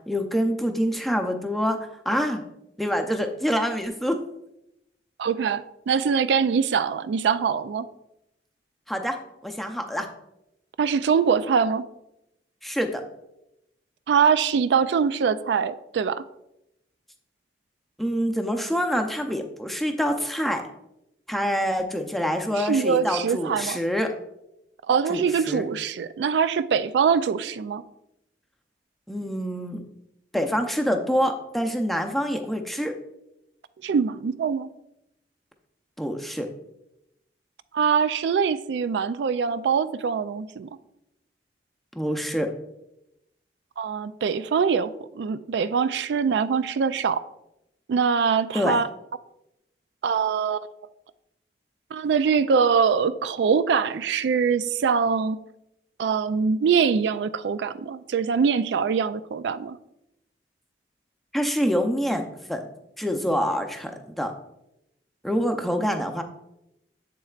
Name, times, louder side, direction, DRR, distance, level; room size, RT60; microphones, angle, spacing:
voice 1, 0.1-1.8 2.1-2.4 2.8-4.2 8.9-9.2 9.4-10.1 12.6-13.0 18.0-20.6 21.3-24.1 25.1-25.6 29.1-29.8 30.3-32.9 36.0-36.5 42.0-42.5 48.5-48.8 61.3-62.7 63.0-64.3 65.2-66.2, equal, ahead, 4 dB, 0.5 m, -26 dB
voice 2, 5.2-7.9 10.8-11.9 14.1-16.2 22.6-23.8 24.9-27.8 33.8-34.7 37.7-40.7 43.8-47.2 47.9-48.9 50.0-50.7 51.9-55.4 56.0-59.8, right 6 dB, 85° right, 14 dB, 0.3 m, -23 dB
7.6 x 7.6 x 2.4 m, 0.84 s
head